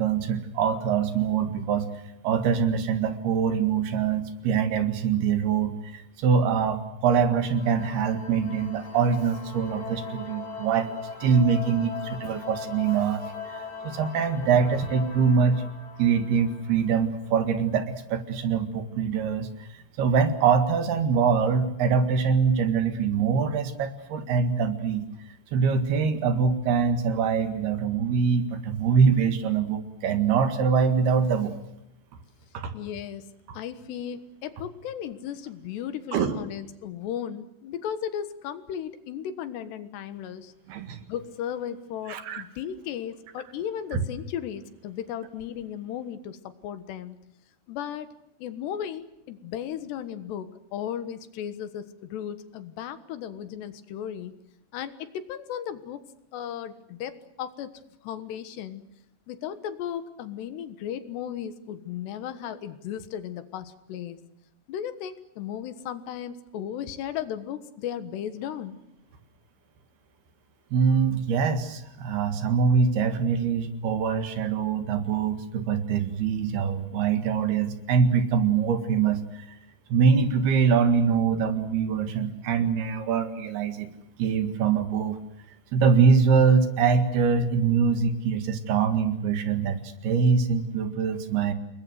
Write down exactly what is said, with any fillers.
concerned authors more because authors understand the core emotions behind every scene they wrote. So uh, collaboration can help maintain the original soul of the story while still making it suitable for cinemas. So sometimes directors take too much creative freedom, forgetting the expectation of book readers. So when authors are involved, adaptation generally feel more respectful and complete. So do you think a book can survive without a movie, but a movie based on a book cannot survive without the book? Yes, I feel a book can exist beautifully on its own because it is complete, independent, and timeless. Books survive for decades or even the centuries without needing a movie to support them. But a movie it based on a book always traces its roots uh, back to the original story, and it depends on the book's uh, depth of the foundation. Without the book, uh, many great movies would never have existed in the first place. Do you think the movies sometimes overshadow the books they are based on? Mm, yes, uh, some movies definitely overshadow the books because they reach a wide audience and become more famous. So many people only know the movie version and never realize it came from a book. So the visuals, actors, and music creates a strong impression that stays in people's mind.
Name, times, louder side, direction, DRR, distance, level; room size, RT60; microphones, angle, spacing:
voice 1, 0.0-1.9 2.2-10.9 11.2-15.6 16.0-19.5 20.0-25.1 25.5-31.5 32.5-32.7 36.1-36.3 40.7-41.0 42.1-42.4 43.9-44.0 70.7-79.6 79.9-83.9 84.2-85.2 85.7-91.5, right 6 dB, 70° right, 8 dB, 3.8 m, -24 dB
sound 1, 7.4-17.8, left 5 dB, 60° left, 5.6 m, -40 dB
voice 2, 32.7-33.3 33.5-40.5 41.1-47.2 47.7-48.1 48.4-54.3 54.7-56.0 56.3-57.7 58.0-58.8 59.3-64.2 64.7-68.8, left 9 dB, 75° left, 11 dB, 3.5 m, -35 dB
29.0 x 21.0 x 7.9 m, 0.81 s
omnidirectional pair, 4.9 m